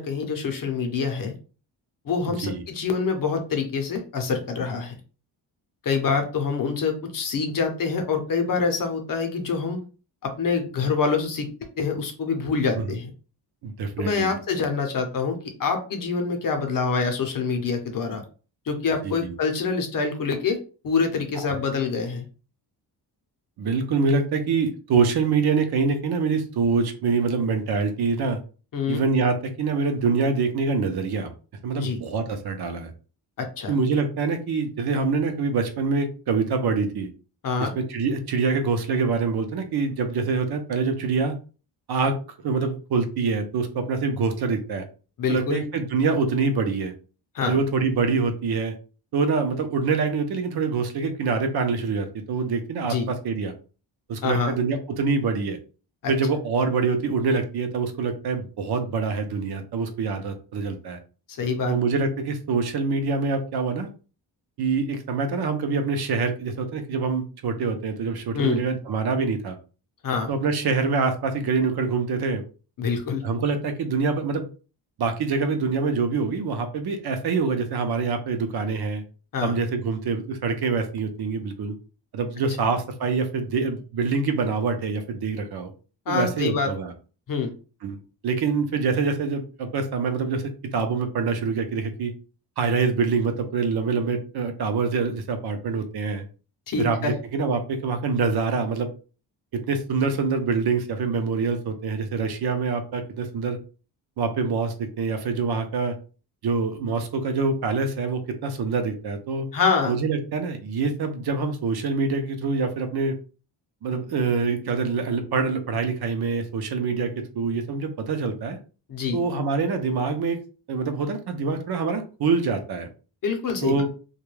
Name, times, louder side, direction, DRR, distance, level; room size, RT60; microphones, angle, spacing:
voice 1, 0.0-1.3 2.1-4.9 5.8-9.8 10.2-11.5 11.8-13.1 14.0-18.2 18.7-20.6 20.8-22.3 28.7-29.0 31.8-32.0 33.4-33.7 37.4-37.7 45.2-45.6 47.3-47.5 52.8-53.1 54.2-54.5 56.0-56.1 61.4-61.8 68.3-68.6 70.0-70.3 72.8-73.2 79.3-79.5 86.1-86.7 87.3-87.5 96.7-97.1 109.5-109.9 118.9-119.2 123.2-123.8, left 5 dB, 45° left, 5 dB, 0.7 m, -25 dB
voice 2, 13.6-14.4 19.0-19.3 21.4-21.5 23.6-28.4 28.9-31.3 31.6-32.9 33.7-37.1 37.6-41.3 41.9-42.1 42.4-44.9 45.3-46.9 47.5-48.8 49.1-53.5 54.1-55.6 56.1-61.0 61.6-63.9 64.6-69.6 70.3-72.4 73.2-74.5 75.0-79.0 79.4-81.7 82.1-85.7 86.1-86.9 87.8-88.0 88.2-92.1 92.6-96.2 96.8-98.9 99.5-103.6 104.2-106.0 106.4-109.5 109.9-113.1 113.8-118.6 119.1-120.4 120.7-122.9 123.6-123.9, right 4 dB, 55° right, 6 dB, 0.6 m, -25 dB
2.3 x 2.1 x 3.1 m, 0.36 s
cardioid pair, 120°, 45 cm